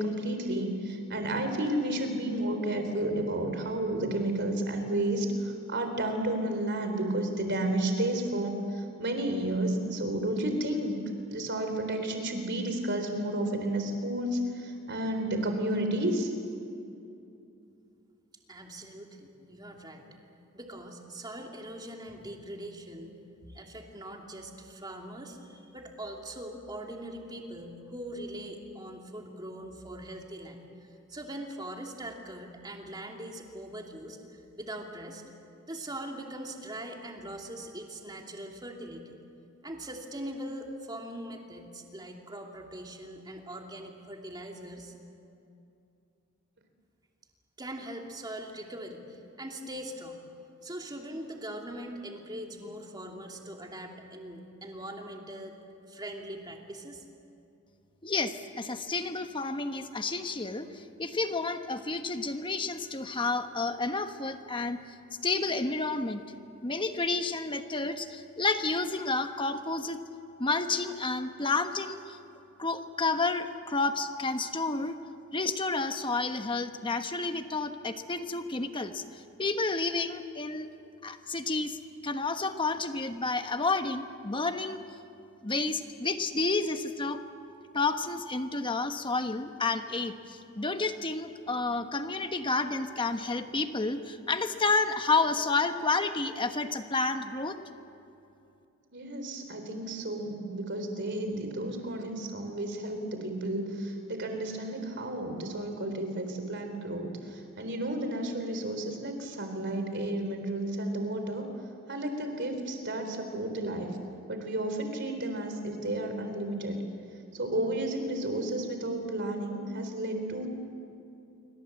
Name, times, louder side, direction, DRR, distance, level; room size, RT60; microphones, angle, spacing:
voice 1, 0.0-11.0 11.3-16.3 98.9-111.5 111.9-113.9 114.3-116.8 117.3-120.5, right 1 dB, 55° right, 6 dB, 3.7 m, -32 dB
voice 2, 18.5-20.0 20.5-23.2 23.4-35.2 35.7-39.2 39.6-44.9 47.6-50.2 50.6-55.6 55.9-57.0, right 1 dB, 20° right, 1 dB, 2.8 m, -42 dB
voice 3, 58.0-64.9 65.2-66.2 66.6-70.0 70.4-72.2 72.6-75.0 75.3-80.7 81.0-84.8 85.4-87.2 87.7-97.6, left 3 dB, 25° left, 7 dB, 1.2 m, -30 dB
27.0 x 25.0 x 7.9 m, 2.6 s
head